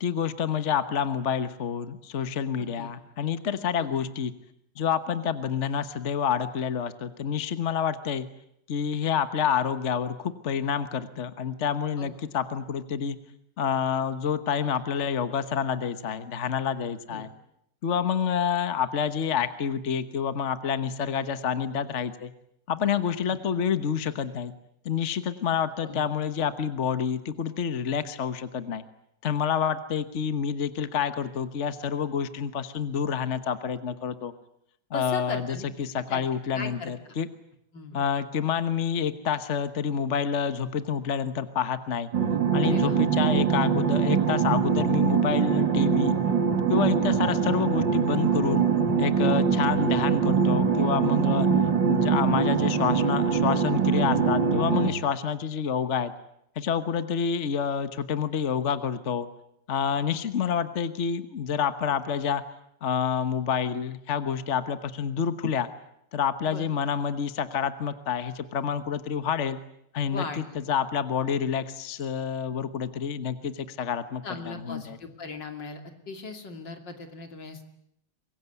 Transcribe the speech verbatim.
ती गोष्ट म्हणजे आपला मोबाईल फोन, सोशल मीडिया अगदी. आणि इतर साऱ्या गोष्टी, जो आपण त्या बंधनात सदैव अडकलेलो असतो. तर निश्चित मला वाटतंय, की हे आपल्या आरोग्यावर खूप परिणाम करतं आणि त्यामुळे नक्कीच अगदी. आपण कुठेतरी अ, जो टाईम आपल्याला योगासनाला द्यायचा आहे, ध्यानाला द्यायचा आहे हो. किंवा मग अ, आपल्या जी ॲक्टिव्हिटी आहे किंवा मग आपल्या निसर्गाच्या सानिध्यात राहायचंय, आपण ह्या गोष्टीला तो वेळ देऊ शकत नाही. तर निश्चितच मला वाटतं हं. त्यामुळे जी आपली बॉडी ती कुठेतरी रिलॅक्स राहू शकत नाही. तर मला वाटतंय, की मी देखील काय करतो, की या सर्व गोष्टींपासून दूर राहण्याचा प्रयत्न करतो. अ, कसं करता जसं की सकाळी एक्झॅक्टली काय उठल्यानंतर करता? की अ, हं. किमान मी एक तास अ, तरी मोबाईल अ, झोपेतून उठल्यानंतर पाहत नाही आणि अरे वाह! झोपेच्या एक अगोदर एक तास अगोदर मी मोबाईल, टीव्ही किंवा इतर साऱ्या सर्व गोष्टी बंद करून एक अ, छान ध्यान करतो किंवा मग अ, ज्या माझ्या जे श्वासना श्वासन क्रिया असतात किंवा मग श्वासनाचे जे योगा आहेत, ह्याच्यावर कुठेतरी य छोटे-मोठे योगा करतो. अ, निश्चित मला वाटतंय, की जर आपण आपल्या ज्या अ, मोबाईल ह्या गोष्टी आपल्यापासून दूर ठेवल्या, तर आपल्या जे बरं. मनामध्ये सकारात्मकता आहे, ह्याचे प्रमाण कुठेतरी वाढेल आणि नक्कीच वाढेल. त्याचा आपल्या बॉडी रिलॅक्स अ, वर कुठेतरी नक्कीच एक सकारात्मक चांगला परिणाम होऊन जाईल. पॉझिटिव्ह परिणाम मिळेल. अतिशय सुंदर पद्धतीने तुम्ही हे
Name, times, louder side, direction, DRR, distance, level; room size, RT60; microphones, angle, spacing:
voice 1, 0.0-4.3 4.8-8.3 8.7-13.2 13.6-17.3 17.8-22.3 22.7-24.5 24.8-28.8 29.2-34.3 34.9-37.3 37.9-42.1 42.5-46.2 46.7-48.6 49.0-51.5 51.8-56.1 56.6-59.3 59.7-62.4 62.8-65.7 66.1-69.6 69.9-75.0, left 7 dB, 45° left, 11 dB, 1.4 m, -28 dB
voice 2, 2.6-2.9 3.8-4.1 12.0-12.1 17.1-17.3 25.8-26.1 34.9-35.7 36.1-36.2 36.5-37.1 37.7-38.0 42.6-43.0 66.5-66.7 70.1-70.4 74.2-75.8 76.1-77.6, left 4 dB, 80° left, 6 dB, 3.4 m, -38 dB
sound 1, 42.1-54.9, right 6 dB, 80° right, 2.9 m, -23 dB
25.0 x 22.0 x 9.7 m, 0.76 s
omnidirectional pair, 1.9 m